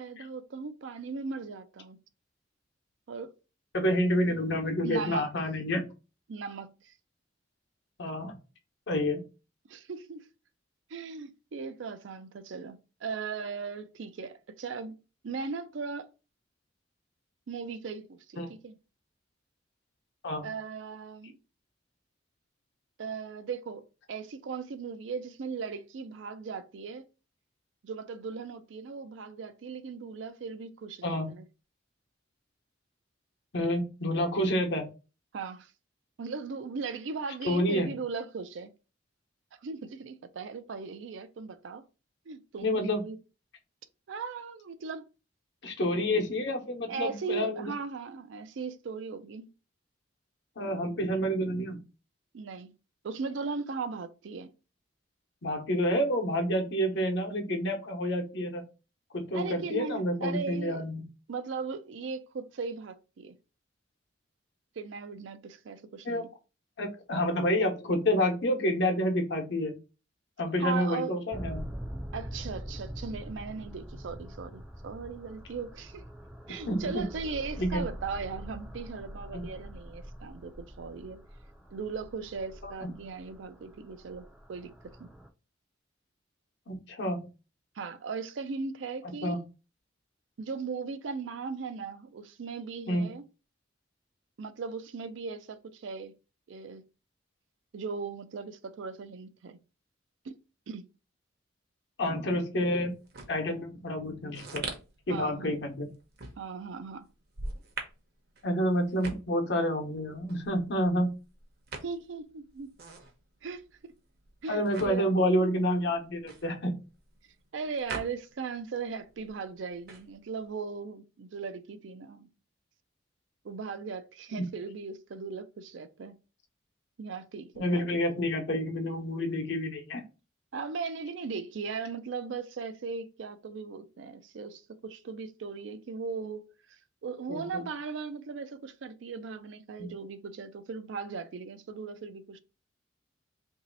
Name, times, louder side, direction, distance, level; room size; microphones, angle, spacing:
voice 1, 0.0-2.0 3.1-3.3 4.8-5.3 6.3-6.9 9.7-10.2 10.9-15.0 15.2-16.1 17.5-18.7 20.4-21.4 23.0-27.0 27.8-31.4 35.3-35.7 36.2-38.7 39.6-41.8 42.3-43.2 44.1-45.0 46.9-49.5 52.3-52.7 53.0-54.5 59.3-60.8 61.3-63.4 64.8-66.3 70.6-71.1 72.1-76.0 76.5-81.3 81.7-84.7 85.0-85.1 87.8-89.4 90.4-93.2 94.4-96.1 96.5-96.8 97.7-99.6 100.2-100.4 100.7-100.9 105.1-105.6 106.4-107.1 111.8-112.7 113.4-113.6 114.4-115.1 117.5-122.3 123.4-126.1 127.0-128.0 130.5-136.4 136.7-142.4, right 5 dB, 75° right, 0.4 m, -38 dB
voice 2, 3.7-5.8 8.0-8.4 8.9-9.2 18.4-18.5 20.2-20.5 31.0-31.3 33.5-34.9 37.4-37.9 42.6-43.0 45.6-47.7 50.6-51.8 55.4-58.6 59.1-61.1 66.0-66.2 66.8-69.8 70.4-71.7 76.7-77.1 77.6-77.8 79.3-79.5 82.6-82.9 86.7-87.3 89.2-89.4 92.9-93.1 102.0-102.9 103.3-104.7 105.1-105.9 108.4-111.1 114.5-116.7 127.5-130.0 137.3-137.7 139.8-139.9, equal, 65° left, 0.9 m, -29 dB
sound 1, 71.3-85.3, equal, 5° right, 0.4 m, -43 dB
sound 2, 102.9-118.7 118.9-120.5, right 3 dB, 55° right, 0.8 m, -44 dB
3.0 x 2.7 x 3.9 m
head